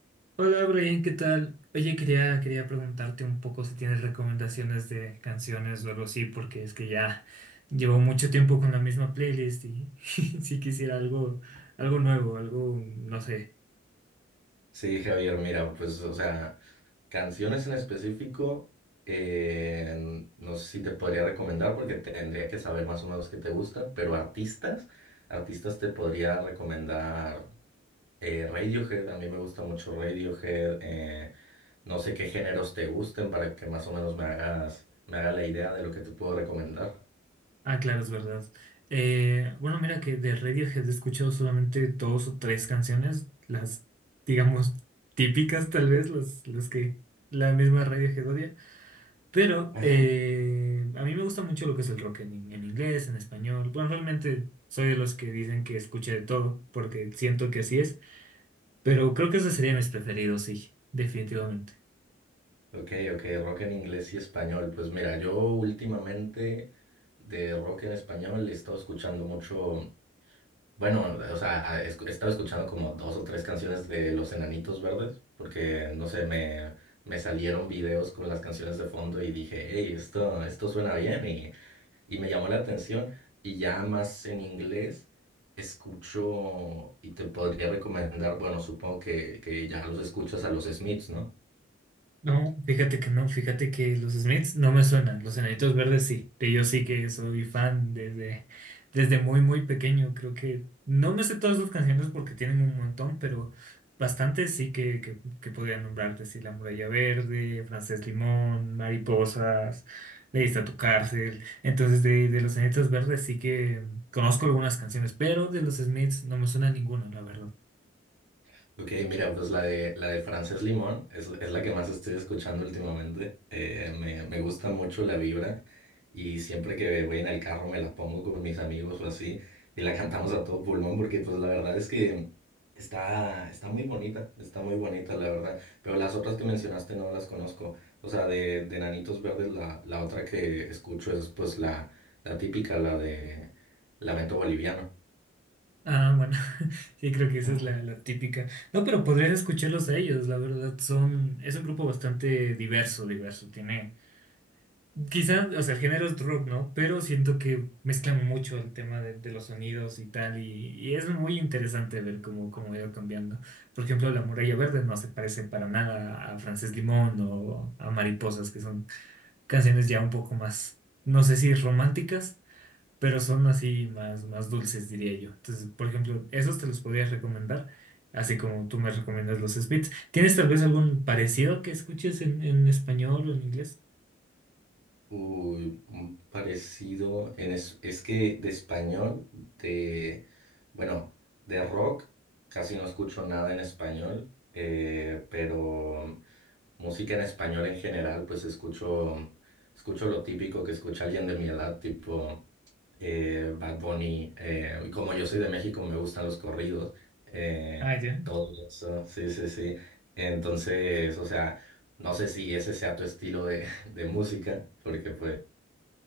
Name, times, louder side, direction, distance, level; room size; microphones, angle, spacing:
voice 1, 0.4-13.4 37.6-43.8 44.3-44.7 45.2-46.9 47.3-49.1 49.3-54.5 54.7-58.2 58.8-60.7 60.9-61.7 92.2-117.5 145.8-153.9 155.0-169.2 169.5-170.7 171.1-172.7 173.0-183.7 207.8-208.3, right 2 dB, 45° right, 0.6 m, -27 dB
voice 2, 14.7-16.7 17.1-18.6 19.1-27.5 28.2-31.3 31.9-34.8 35.1-37.0 49.7-49.9 62.7-66.7 67.2-69.9 70.8-76.7 77.1-81.8 82.1-83.2 83.4-85.0 85.6-91.3 118.8-125.8 126.1-132.3 132.8-141.9 142.2-143.5 144.0-144.9 147.4-147.6 185.1-190.2 190.7-191.1 191.5-192.0 192.5-194.3 194.5-196.2 196.8-199.3 199.8-202.4 203.0-206.9 207.3-207.9 208.3-211.7 212.0-215.4, right 1 dB, 70° right, 1.4 m, -32 dB
2.8 x 2.4 x 2.2 m
head